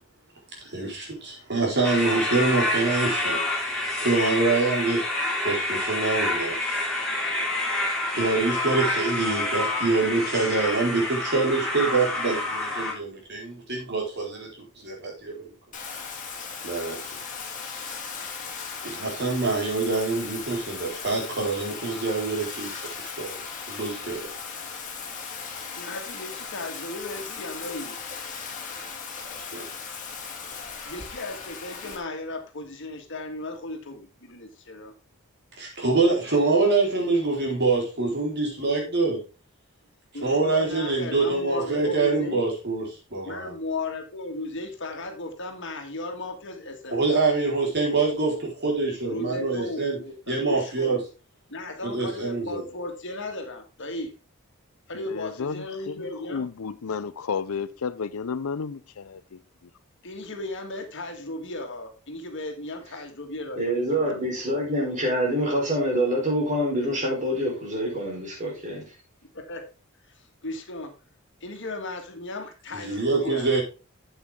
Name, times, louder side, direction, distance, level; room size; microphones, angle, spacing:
voice 1, 0.6-3.4 4.0-5.0 5.4-6.8 8.1-15.5 16.6-17.0 17.7-17.9 18.8-23.4 23.7-24.3 29.5-29.6 35.6-39.2 40.2-43.5 46.9-50.0 50.3-51.0 51.8-52.6 72.7-73.6, right 3 dB, 55° right, 4.2 m, -25 dB
sound 1, 1.8-12.9, left 1 dB, ahead, 3.2 m, -28 dB
Bathtub (filling or washing), 15.7-32.0, left 5 dB, 35° left, 2.3 m, -37 dB
voice 2, 25.7-28.0 30.8-34.9 40.1-42.4 43.3-47.1 49.1-51.0 51.5-54.1 54.9-56.4 60.0-64.2 69.3-69.6 70.4-70.9 71.4-73.6, left 2 dB, 60° left, 1.9 m, -36 dB
voice 3, 55.1-59.4, left 5 dB, 80° left, 0.6 m, -32 dB
voice 4, 63.6-68.8, equal, 35° right, 4.7 m, -26 dB
8.3 x 8.1 x 3.7 m
head